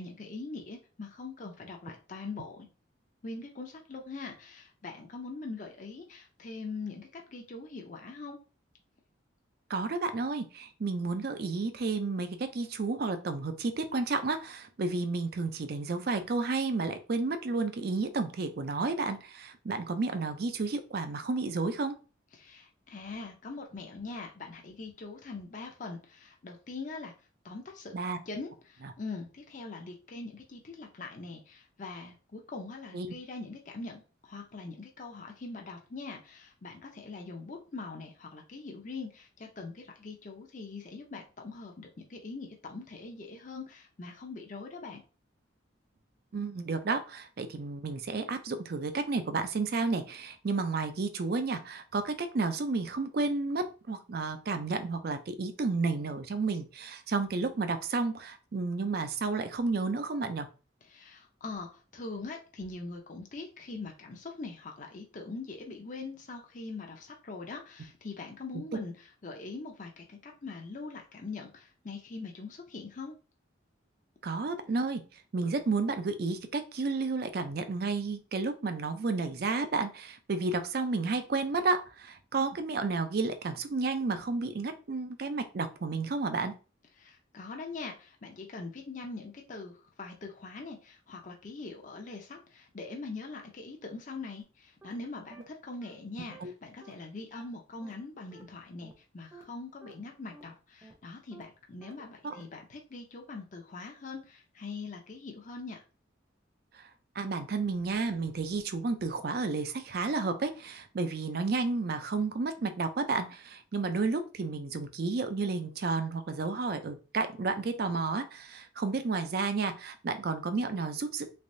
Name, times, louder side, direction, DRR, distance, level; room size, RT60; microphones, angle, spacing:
voice 1, 0.0-2.7 3.2-8.4 22.3-27.1 27.4-28.0 28.3-45.0 60.8-73.1 87.0-105.8, left 3 dB, 40° left, 2 dB, 0.5 m, -42 dB
voice 2, 9.7-22.0 27.9-28.2 32.9-33.1 46.3-60.5 68.5-68.7 74.2-86.5 96.4-96.5 102.2-102.3 106.7-106.8 107.2-121.3, right 3 dB, 50° right, 9 dB, 0.4 m, -31 dB
sound 1, 94.4-94.5 94.8-94.9 95.3-95.4 95.8-95.9 96.3-96.4 96.8-96.9 97.3-97.4 97.8-97.9 98.3-98.4 98.8-98.9 99.3-99.4 99.8-99.9 100.3-100.4 100.8-100.9 101.3-101.4 101.8-101.9 102.3-102.4, right 2 dB, 10° right, 0.7 m, -52 dB
3.4 x 3.3 x 2.6 m, 0.35 s
head